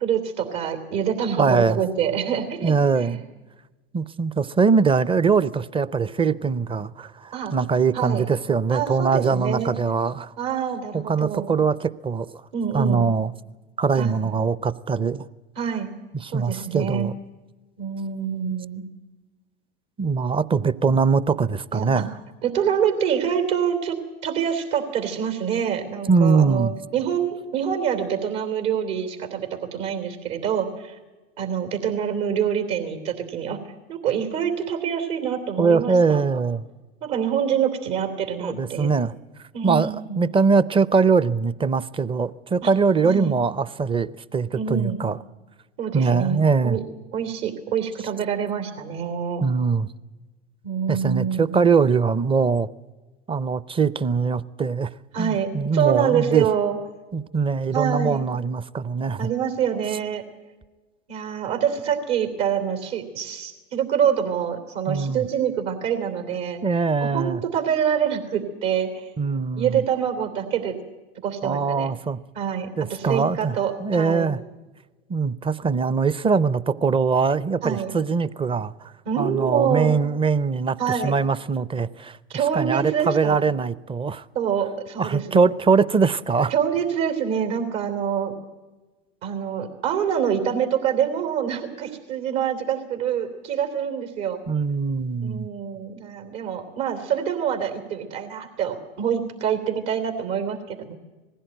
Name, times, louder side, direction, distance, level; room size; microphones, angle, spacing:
voice 1, 0.0-3.2 7.3-7.6 7.9-8.2 8.7-9.7 10.4-11.5 12.5-13.1 13.9-14.3 15.5-15.9 16.3-17.1 17.8-18.8 21.7-22.1 22.4-24.0 24.2-31.0 31.4-33.6 33.9-36.2 37.0-38.9 39.5-40.3 42.6-42.7 43.0-43.4 44.5-45.0 45.8-46.8 47.1-49.4 50.6-51.7 55.1-56.8 57.7-58.3 59.2-60.2 61.1-66.6 67.0-69.0 69.6-70.7 71.2-71.9 72.3-74.3 77.6-77.9 79.0-79.9 80.8-81.1 82.3-83.4 84.3-85.5 86.5-88.3 89.2-94.4 95.2-100.9, right 8 dB, 65° right, 3.3 m, -26 dB
voice 2, 1.4-1.8 2.6-3.2 3.9-10.3 10.9-12.3 12.7-13.3 13.8-15.3 16.2-17.1 20.0-22.1 26.1-26.7 35.6-36.6 38.4-39.1 39.6-45.2 45.9-46.8 49.4-49.9 50.9-52.7 53.3-54.9 55.2-56.5 57.1-59.3 64.9-65.2 66.6-67.4 69.2-69.8 71.4-72.2 72.8-73.5 73.8-74.4 75.1-78.7 79.2-80.8 81.0-84.2 85.0-86.5 94.5-95.5, right 5 dB, 15° right, 0.6 m, -22 dB
20.0 x 15.5 x 9.1 m
hypercardioid pair, 95°, 33 cm